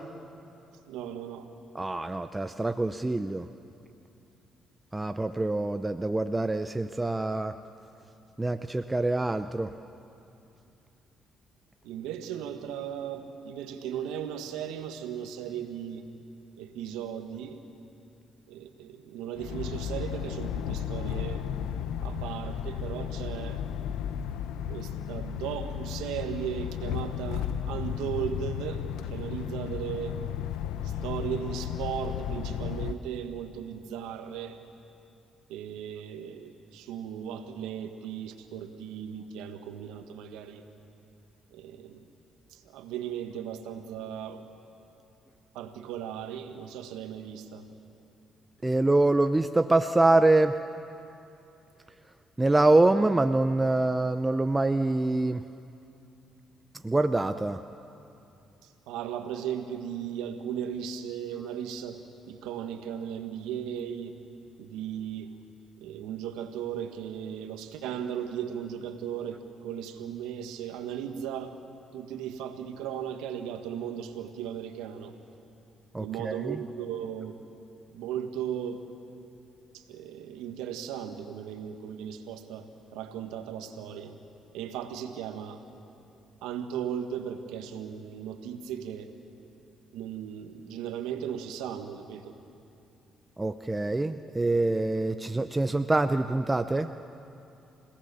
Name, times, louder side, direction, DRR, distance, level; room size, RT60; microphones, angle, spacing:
voice 1, 0.9-1.5 11.8-16.0 16.6-17.6 18.5-21.5 22.0-23.6 24.7-30.2 30.8-34.6 35.5-40.7 41.5-42.0 42.5-44.5 45.5-47.7 58.6-62.0 62.3-64.1 64.6-65.3 65.8-71.5 71.9-75.1 76.0-77.4 77.9-78.9 79.7-84.2 84.5-85.6 86.4-89.1 89.9-92.3, right 9 dB, 85° right, 7 dB, 1.5 m, -37 dB
voice 2, 1.7-3.5 4.9-7.6 8.4-9.7 48.6-50.6 52.4-55.4 56.8-57.6 75.9-76.6 93.4-96.9, right 2 dB, 15° right, 9 dB, 0.6 m, -25 dB
sound 1, 19.4-33.0, left 9 dB, 80° left, 0.7 m, -34 dB
28.5 x 17.5 x 6.9 m, 2.7 s
supercardioid pair, 70°, 0 cm